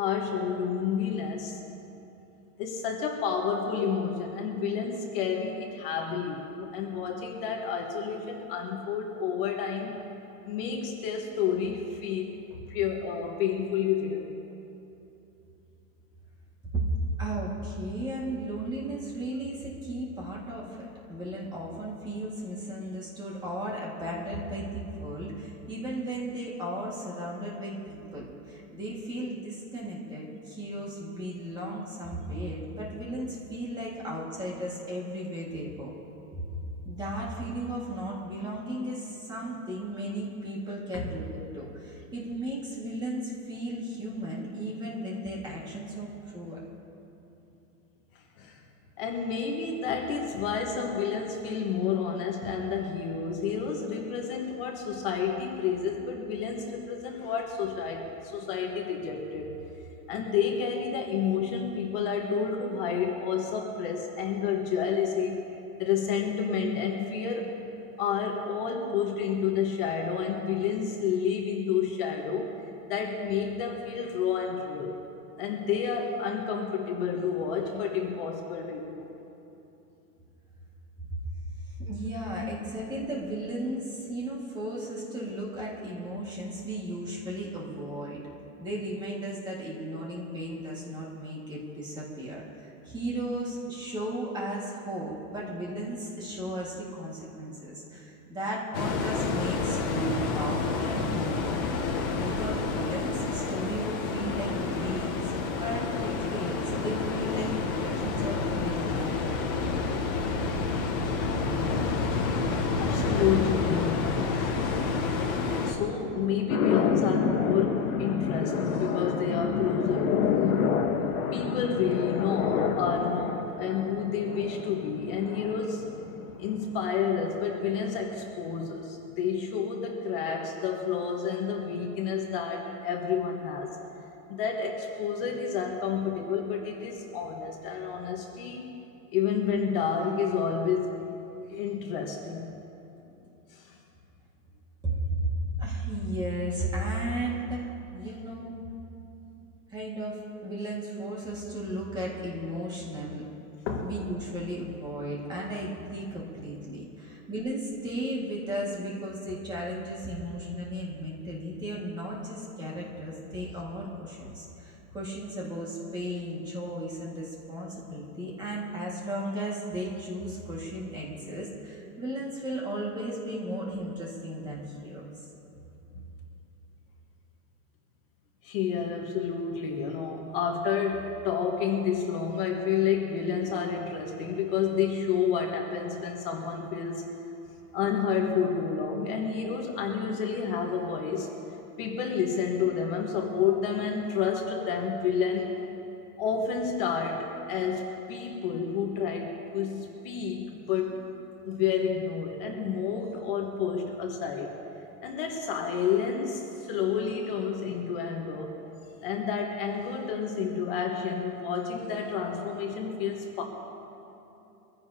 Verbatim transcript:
Harsh loneliness is such a powerful emotion, and villains carry it heavily. And watching that isolation unfold over time makes their story feel pure, uh, painfully real. Okay, and loneliness really is a key part of it. Villain often feels misunderstood or abandoned by the world, even when they are surrounded by people. They feel disconnected. Heroes belong somewhere, but villains feel like outsiders everywhere they go. That feeling of not belonging is something many people can relate to. It makes villains feel human even when their actions are cruel. And maybe that is why some villains feel more honest than the heroes. Heroes represent what society praises, but villains represent what society, society rejected. And they carry the emotion people are told to hide or suppress. Anger, jealousy, resentment, and fear are all pushed into the shadow, and villains live in those shadows that make them feel raw and real. And they are uncomfortable to watch but impossible to ignore. Yeah, exactly. The villains, you know, force us to look at emotions we usually avoid. They remind us that ignoring pain does not make it disappear. Heroes show us hope, but villains show us the consequences. That contrast makes story powerful and human. Without villains, story would feel like dreams, but with villains, they feel like reflections of human. Absolutely. So maybe villains are more interesting because they are closer to who people really know are not and who they wish to be. And heroes inspire us, but villains expose us. They show the cracks, the flaws, and the weakness that everyone has. That exposure is uncomfortable, but it is honest, and honesty, even when dark, is always interesting. Yes, and you know, kind of villains force us to look at emotional we usually avoid, and I agree completely. Villains stay with us because they challenge us emotionally and mentally. They are not just characters, they are questions. Questions about pain, choice, and responsibility. And as long as they choose question exist, villains will always be more interesting than heroes. Yeah, absolutely. You know, after talking this long, I feel like villains are interesting because they show what happens when someone feels unheard for too long. And heroes unusually have a voice. People listen to them and support them and trust them. Villain often start as people who try to speak but were ignored and mocked or pushed aside. And that silence slowly turns into anger, and that anger turns into action. Watching that transformation feels powerful.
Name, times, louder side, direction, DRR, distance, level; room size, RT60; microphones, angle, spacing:
voice 1, 0.0-1.6 2.6-9.9 10.4-14.3 40.9-41.0 48.1-48.6 49.0-59.5 60.1-65.4 65.8-67.5 68.0-75.0 75.4-79.1 112.8-114.6 115.6-120.8 121.3-125.9 126.4-133.8 134.3-138.7 139.1-141.0 141.5-142.5 143.5-143.8 153.7-153.9 178.4-187.1 187.7-191.3 191.8-195.6 196.2-201.0 201.4-204.5 205.0-208.5 209.0-213.4, left 7 dB, 40° left, 2 dB, 1.3 m, -30 dB
voice 2, 16.7-35.9 36.4-36.5 36.8-46.6 81.1-81.2 81.8-88.2 88.6-109.2 144.8-148.7 149.7-153.2 153.8-175.1, right 1 dB, 10° right, -4 dB, 1.8 m, -35 dB
sound 1, 98.7-115.7, left 4 dB, 15° left, 0.4 m, -29 dB
sound 2, 116.5-126.9, left 7 dB, 65° left, 1.2 m, -29 dB
24.0 x 15.0 x 2.8 m, 2.9 s
supercardioid pair, 170°, 45 cm